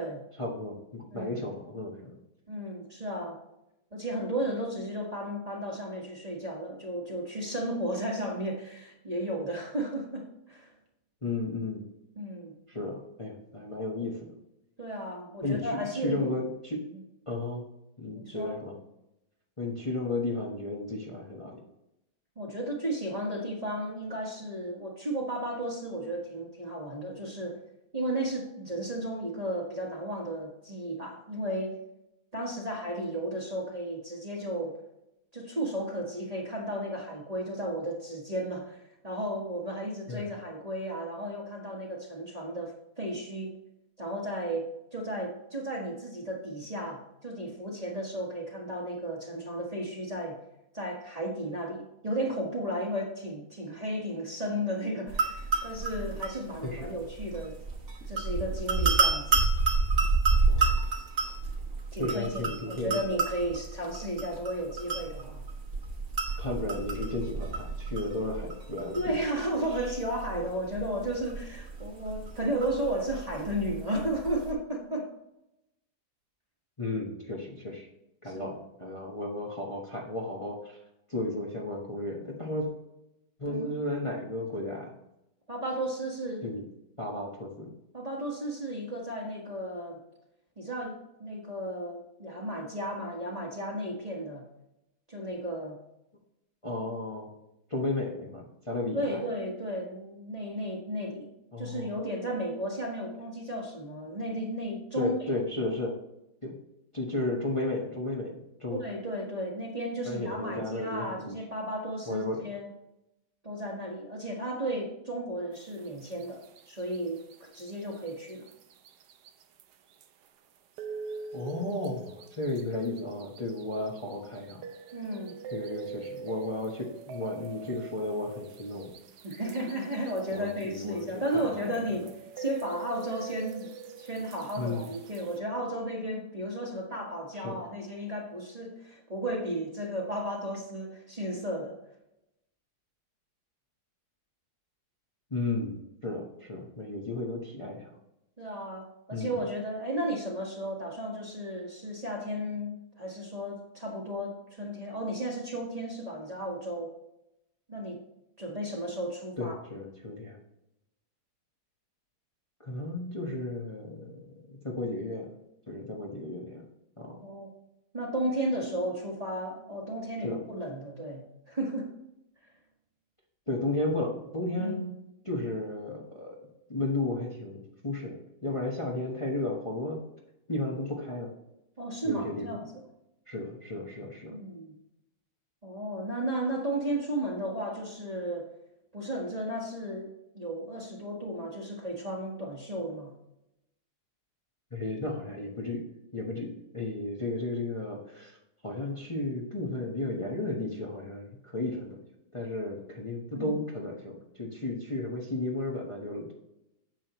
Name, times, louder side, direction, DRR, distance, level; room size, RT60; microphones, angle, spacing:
voice 1, 0.4-2.2 11.2-11.8 12.7-14.2 15.4-16.8 17.3-17.7 18.0-18.7 19.6-21.6 40.1-40.3 56.6-56.9 60.5-60.8 61.9-63.0 66.4-69.2 76.8-77.9 78.2-80.8 81.1-82.7 83.4-84.9 86.4-86.6 87.0-87.7 96.6-97.3 97.7-99.1 101.5-101.9 104.9-106.0 106.4-106.6 106.9-108.8 110.0-111.4 112.1-112.5 121.3-124.6 125.5-128.9 130.3-131.1 131.3-132.0 134.6-134.9 137.3-137.6 145.3-147.9 149.1-149.4 159.4-160.4 162.6-164.2 164.6-165.3 165.7-166.6 167.0-167.2 170.2-170.4 173.5-174.9 175.2-176.4 176.7-178.2 178.4-180.0 180.5-181.3 182.0-182.5 183.3-184.4 194.7-195.9 196.1-198.4 198.6-202.0 202.3-206.3, left 2 dB, 20° left, -2 dB, 1.2 m, -34 dB
voice 2, 1.1-1.5 2.5-3.4 3.9-10.7 12.2-12.5 14.8-16.3 18.1-18.5 22.3-27.6 27.9-31.8 32.3-34.8 35.3-43.6 44.0-50.4 50.7-57.6 58.1-59.4 61.9-65.4 68.9-75.1 78.2-78.6 83.5-83.7 85.5-86.5 87.9-90.0 90.6-94.5 95.1-95.8 98.9-101.3 101.6-105.1 108.7-112.7 113.4-118.5 124.9-125.3 129.2-133.7 134.0-141.7 148.4-156.9 157.7-158.0 158.4-159.6 167.2-167.5 167.9-171.9 174.6-174.8 181.8-182.8 184.0-184.7 185.6-188.5 188.9-193.1 203.3-203.6, right 1 dB, 25° right, -1 dB, 1.4 m, -34 dB
sound 1, 55.1-74.5, right 3 dB, 65° right, 1.8 m, -30 dB
sound 2, 115.5-135.4, right 6 dB, 80° right, 1.3 m, -45 dB
9.2 x 7.3 x 3.0 m, 0.88 s
omnidirectional pair, 1.7 m